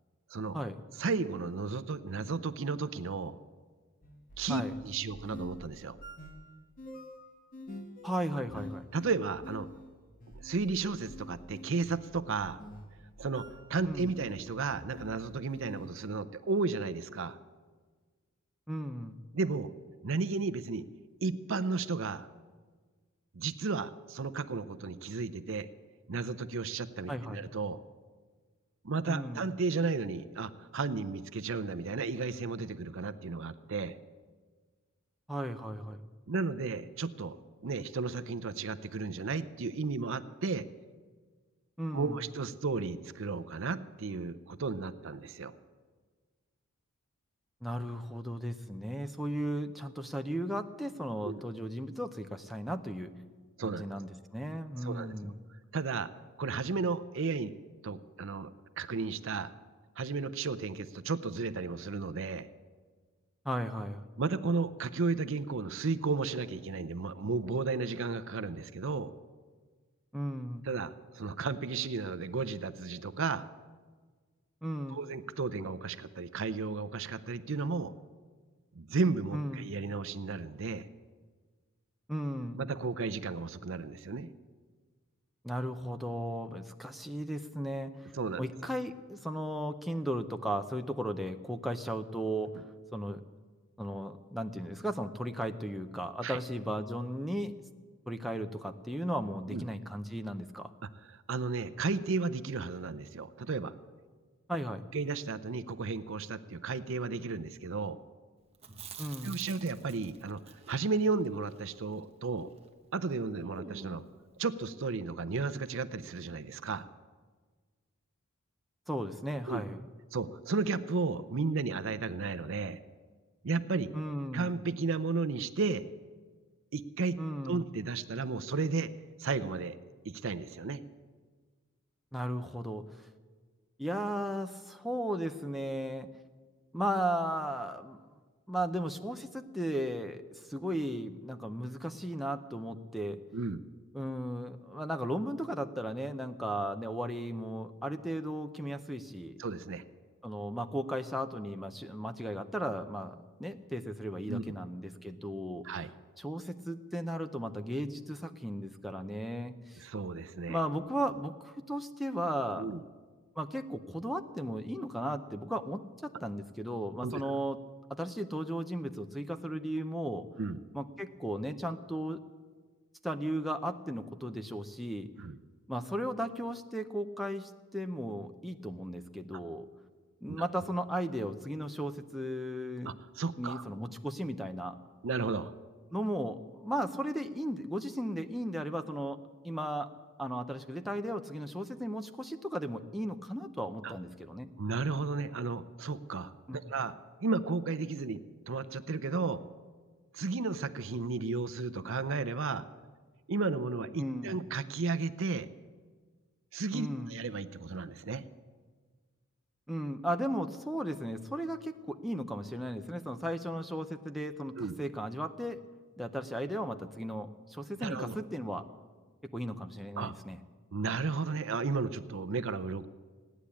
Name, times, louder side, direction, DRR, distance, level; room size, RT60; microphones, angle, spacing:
voice 1, 1.0-3.4 4.4-6.0 8.9-9.7 10.3-12.6 13.2-13.4 13.7-17.4 19.3-19.7 20.0-20.8 21.2-22.3 23.3-25.7 26.1-27.8 28.8-34.0 36.3-37.4 37.6-40.6 41.9-45.5 51.2-51.4 53.6-53.8 54.8-55.3 55.7-56.1 56.4-57.5 57.8-59.5 60.0-62.5 64.2-69.1 70.6-73.5 74.9-77.9 78.7-80.9 82.5-84.3 88.1-88.4 96.2-96.4 99.5-99.6 101.3-103.7 104.9-108.0 109.2-110.4 110.7-112.5 112.9-114.0 114.4-116.9 119.5-119.6 120.1-122.8 123.4-123.9 124.3-125.8 126.7-127.2 127.5-128.9 129.2-129.8 130.0-130.8 143.3-143.6 149.4-149.8 154.3-154.6 155.6-155.9 159.8-160.6 162.6-162.8 167.0-167.2 170.4-170.6 175.2-175.4 180.3-180.5 182.8-183.6 185.0-185.5 193.8-193.9 194.6-196.9 197.2-198.2 198.5-199.4 200.1-202.7 203.3-205.5 206.5-208.2 214.6-214.8 217.8-218.2 220.0-220.1 220.7-222.9, right 4 dB, 60° right, 13 dB, 0.6 m, -33 dB
sound 1, 4.0-16.1, left 1 dB, 40° left, 1.1 m, -48 dB
voice 2, 8.0-8.9 13.9-14.2 18.7-19.2 27.1-27.5 29.1-29.5 35.3-36.0 41.8-42.2 47.6-53.1 53.6-55.4 63.4-64.1 70.1-70.7 74.6-75.0 79.3-79.7 82.1-82.6 85.4-88.1 88.4-92.6 92.9-93.2 93.8-97.5 98.1-100.7 104.5-104.8 109.0-109.4 118.9-119.9 123.9-124.5 127.2-127.7 132.1-133.1 133.8-136.1 136.7-138.0 138.5-143.2 143.9-149.4 150.2-155.8 156.2-159.9 160.5-162.7 163.4-167.6 167.9-170.3 170.7-172.2 173.0-175.1 175.7-179.7 180.2-182.9 183.4-184.8 185.9-189.2 189.4-189.9 190.2-194.5 196.5-196.7 204.0-204.4 206.7-207.1 209.7-215.6 216.0-218.7 219.2-220.4, equal, ahead, 5 dB, 0.6 m, -36 dB
Chewing mastication, 108.5-112.7 113.0-113.1 113.4-114.2, right 5 dB, 25° right, 1.0 m, -49 dB
16.5 x 10.0 x 8.4 m, 1.4 s
head